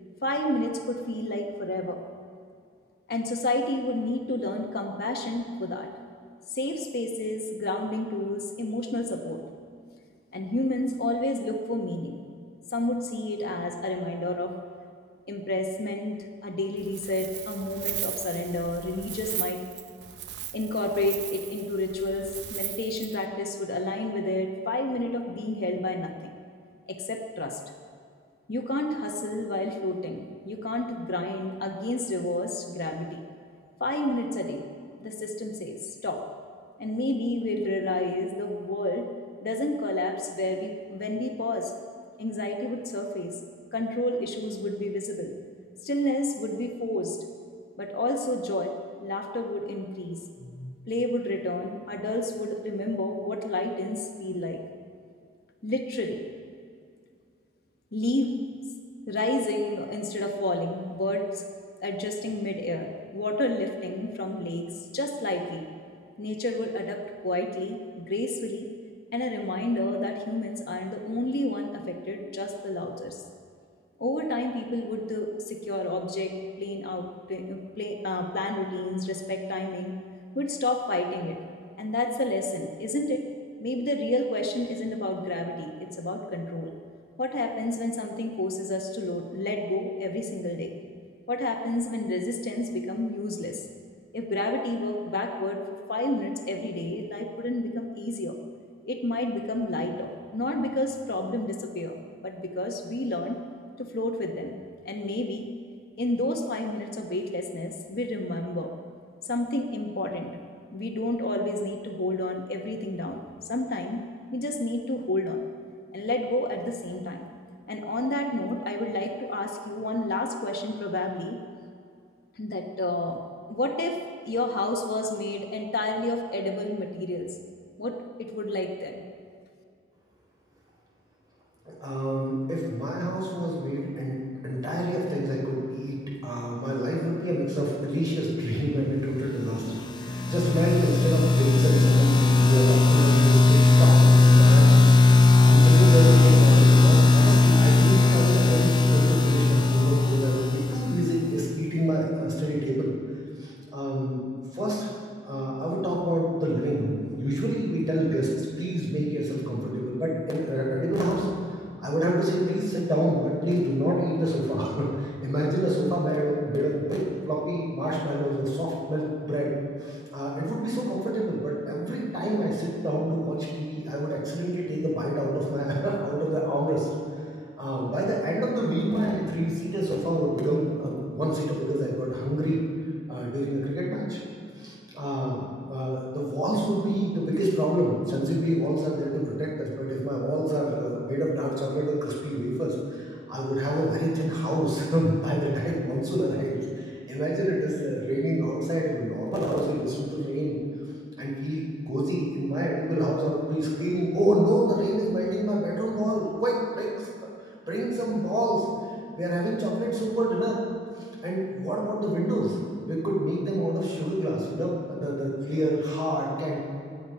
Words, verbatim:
Five minutes could feel like forever. And society would need to learn compassion for that. Safe spaces, grounding tools, emotional support. And humans always look for meaning. Some would see it as a reminder of impressment, a daily reset, a moment of surrender. Religious might incorporate it into rituals. Meditation practice would align with it. Five minutes of being held by nothing except trust. You can't hustle while floating. You can't grind against reversed gravity. Five minutes a day, the system says stop. And maybe we'll realize the world doesn't collapse where we, when we pause. Anxiety would surface, control issues would be visible, stillness would be forced, but also joy, laughter would increase, play would return, adults would remember what lightens feel like. Literally, leaves rising instead of falling, birds adjusting mid-air, water lifting from lakes just slightly. Nature would adapt quietly, gracefully, and a reminder that humans aren't the only one affected, just the loudest. Over time, people would uh, secure object, plan out, play, uh, plan routines, respect timing, would stop fighting it. And that's the lesson, isn't it? Maybe the real question isn't about gravity, it's about control. What happens when something forces us to lo- let go every single day? What happens when resistance becomes useless? If gravity worked backward for five minutes every day, life wouldn't become easier. It might become lighter, not because problems disappear, but because we learn to float with them. And maybe in those five minutes of weightlessness, we remember something important. We don't always need to hold on everything down. Sometimes we just need to hold on and let go at the same time. And on that note, I would like to ask you one last question, probably that uh, what if your house was made entirely of edible materials? What it would like then? Um, if my house was made en- entirely of things I could eat, uh, my life would be a mix of delicious dream and a total disaster. Just imagine, instead of grapes and lemons, we are walking on this great stars, bananas, and millions everything on. You know, honestly, I believe I would eventually go to a village and neighborhood where I would be squeezing, is eating my uh, study table. Um, first, uh, I would talk about the living room. Usually, we tell guests, please make yourself comfortable. But in a edible house, I would have to say, please sit down, but please do not eat the sofa. Imagine a sofa made of, made of big, floppy marshmallows and soft milk bread. Uh, it would be so comfortable, but every time I sit down to watch T V, I would accidentally take a bite out of my out of the armrest. Uh, by the end of the meal, my three-seater sofa would become uh, one-seater because I got hungry uh, during a cricket match. Um, uh, the walls would be the biggest problem. Sensibly, walls are there to protect us. But if my walls are uh, made of dark chocolate or crispy wafers, I would have a very thin house by the time monsoon arrives. Imagine it is uh, raining outside in a normal house. You listen to rain and feel cozy. In my edible house, I would be screaming, "Oh no, the rain is melting my bedroom wall! Quick, bring, s- bring some balls. We are having chocolate soup for dinner." And what about the windows? We could make them out of sugar glass, you know, the, the clear, hard, can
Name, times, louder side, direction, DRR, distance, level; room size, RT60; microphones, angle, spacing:
voice 1, 0.2-2.0 3.1-5.9 6.5-9.4 10.3-12.2 12.7-14.6 15.3-19.7 20.5-26.3 26.9-27.6 28.5-33.2 33.8-34.6 35.0-36.2 36.8-39.1 39.4-41.7 42.2-43.3 43.7-45.3 45.8-47.2 47.8-48.7 49.0-54.6 55.6-56.2 57.9-58.6 59.1-61.4 61.8-64.6 64.9-65.7 66.2-68.7 69.1-73.2 74.0-80.0 80.3-81.4 81.8-83.3 83.6-86.7 87.2-90.7 91.3-93.6 94.1-98.3 98.9-103.4 103.8-104.6 104.8-105.5 106.0-108.7 109.3-110.3 110.7-113.2 113.5-115.5 115.9-117.3 117.7-121.4 122.4-123.2 123.5-127.3 127.8-129.0, left 1 dB, 55° left, 4 dB, 1.1 m, -30 dB
Wind, 16.8-23.2, right 12 dB, 65° right, 0.7 m, -37 dB
voice 2, 131.6-134.1 134.4-136.0 136.2-152.9 153.4-154.2 154.5-154.9 155.2-161.3 161.8-169.5 169.8-176.9 177.6-182.6 183.1-184.2 184.6-200.6 201.2-207.1 207.7-208.6 209.2-210.6 211.2-212.6 212.9-216.6, equal, 20° right, -4 dB, 5.0 m, -27 dB
sound 1, 139.7-151.5, left 3 dB, 25° left, 0.5 m, -18 dB
24.5 x 10.0 x 5.6 m, 2.3 s
head